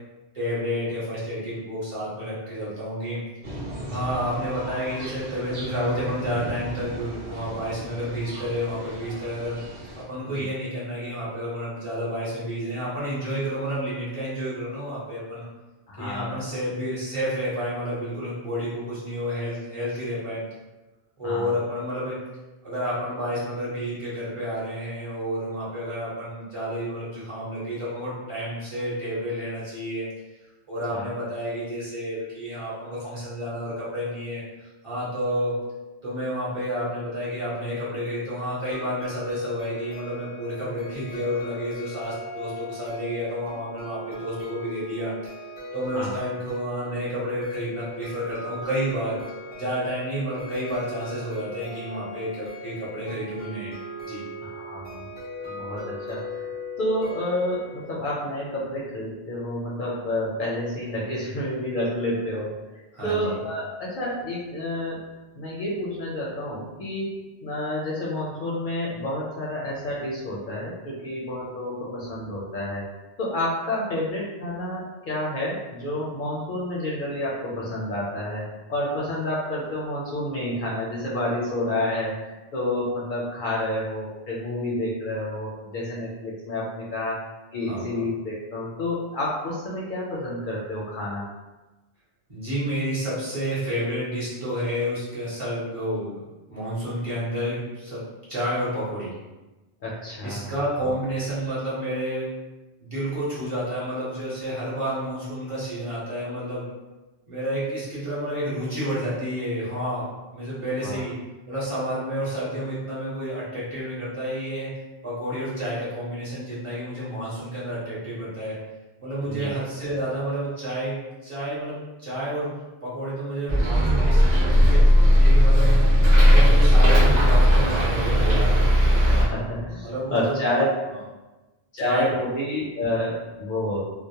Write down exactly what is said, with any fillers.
Tablet या first aid kit book साथ में रख के चलता हूँ कि हाँ, आपने बताया कि जैसे तबीयत भी खराब होती है, अब हम ज़्यादा टाइम तक वहाँ बारिश में अगर भीगते रहे, वहाँ पे भीगते रहे, अगर अपन को ये नहीं करना कि वहाँ पे अपन अब ज़्यादा बारिश में भीग रहे हैं, अपन एन्जॉय करो, अपन लिमिट का एन्जॉय करो ना वहाँ पे अपन, कि यहाँ अपन हाँ, सेफ भी सेफ रह पाएँ, मतलब बिल्कुल बॉडी को कुछ नहीं हो, हेल्थ हेल्थी रह पाएँ। और हाँ, अपन मतलब अगर अपन बारिश में अगर भीग के घर पे आ रहे हैं और वहाँ पे अगर अपन ज़्यादा ही मतलब जुकाम लग गई तो अपन को टाइम से टेबलेट लेना चाहिए। और अच्छा, आपने बताया कि जैसे कि हाँ, अपन को फंक्शन जाना है और कपड़े नहीं है, हाँ, तो तो मैं वहाँ पे आपने बताया कि आप नए कपड़े खरीदे, तो हाँ, कई बार मेरे साथ ऐसा हुआ है कि मतलब मैं पूरे कपड़े भीग गए और लगेज जो साथ दोस्तों के साथ ले गया था, वहाँ मैंने वहाँ पे दोस्तों को भी दे दिया। तो मैं उस हाँ, टाइम को वहाँ नए कपड़े खरीदना प्रेफ़र करता हूँ कई बार, ज़्यादा टाइम नहीं, मतलब कई बार चांसेस हो जाते हैं कि वहाँ पे क कि कपड़े खरीदूँ मैं नए। जी। हाँ, बहुत अच्छा। तो अ, मतलब आप नए कपड़े खरीदते हो मतलब अ, पहले से ही लगेज में भी रख लेते हो। हाँ तो जी। अ, अच्छा एक अ, मैं ये पूछना चाहता हूँ कि अ, जैसे मानसून में बहुत सारा ऐसा डिश होता है जो कि बहुत लोगों को पसंद होता है। तो आपका फ़ेवरेट खाना क्या है जो मानसून में जनरली आपको पसंद आता है? और पसंद आप करते हो मानसून में ही खाना जैसे बारिश हो रहा है तो मतलब खा रहे हो, फिर मूवी देख रहे हो, जैसे नेटफ्लिक्स में आपने कहा कि हाँ। सीरीज़ देखता हूँ, तो आप उस समय क्या पसंद करते हो खाना? जी, मेरी सबसे फ़ेवरेट डिश तो है उसके सर वो मानसून के अंदर सब चाय और पकौड़ी। अच्छा, इसका हाँ, कॉम्बिनेशन मतलब मेरे दिल को छू जाता है, मतलब जैसे हर बार मानसून का सीज़न आता है, मतलब मेरा एक इसकी तरफ मतलब एक रुचि बढ़ जाती है। हाँ, मुझे पहले से हाँ, ही मतलब समर में और सर्दियों में इतना मेरे को अट्रैक्टिव नहीं करता है ये पकौड़ी और चाय का कॉम्बिनेशन, जितना कि मुझे मानसून के अंदर अट्रैक्टिव करता है। मतलब मुझे जी, हद से ज़्यादा मतलब चाय चाय मतलब चाय और पकौड़े तो मुझे मानसून के सीज़न में मुझे एक मतलब एक तो सारे दिन खत्म नहीं हो पाते मेरे को यार। मतलब वो और तो चाय हाँ, चाय चाय वो भी अ, वो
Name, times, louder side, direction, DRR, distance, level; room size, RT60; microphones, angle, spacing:
voice 1, 0.3-3.2 3.9-9.6 10.1-15.4 16.0-20.4 21.2-22.1 22.6-30.1 30.7-34.4 34.8-35.6 36.0-45.1 45.7-49.2 49.5-53.7 54.0-54.2 62.9-63.3 87.7-88.0 92.3-96.2 96.5-98.0 98.3-99.1 100.2-102.3 102.8-106.6 107.3-110.0 110.3-111.1 111.5-114.7 115.0-118.5 119.0-121.0 121.2-122.6 122.8-124.8 125.2-125.8 126.2-128.7 129.8-130.6 130.9-131.0 131.8-132.1, equal, 35° right, -10 dB, 0.9 m, -30 dB
New Jersey Backyard in Springtime Ambience (loop), 3.4-10.0, right 1 dB, 70° right, 0.9 m, -37 dB
voice 2, 15.9-16.4 21.2-21.5 30.9-31.1 45.9-46.1 54.4-55.0 55.4-56.5 56.8-62.5 63.0-65.0 65.4-72.9 73.2-78.4 78.7-87.2 87.5-91.3 99.8-100.5 100.8-100.9 110.8-111.0 119.3-119.5 124.5-124.7 129.0-130.7 131.7-133.8, left 1 dB, 60° left, -5 dB, 0.6 m, -29 dB
sound 1, 38.7-57.9, left 1 dB, 15° left, 0.5 m, -39 dB
Bus, 123.5-129.3, equal, 55° right, 0.5 m, -16 dB
2.2 x 2.0 x 2.8 m, 1.1 s
omnidirectional pair, 1.0 m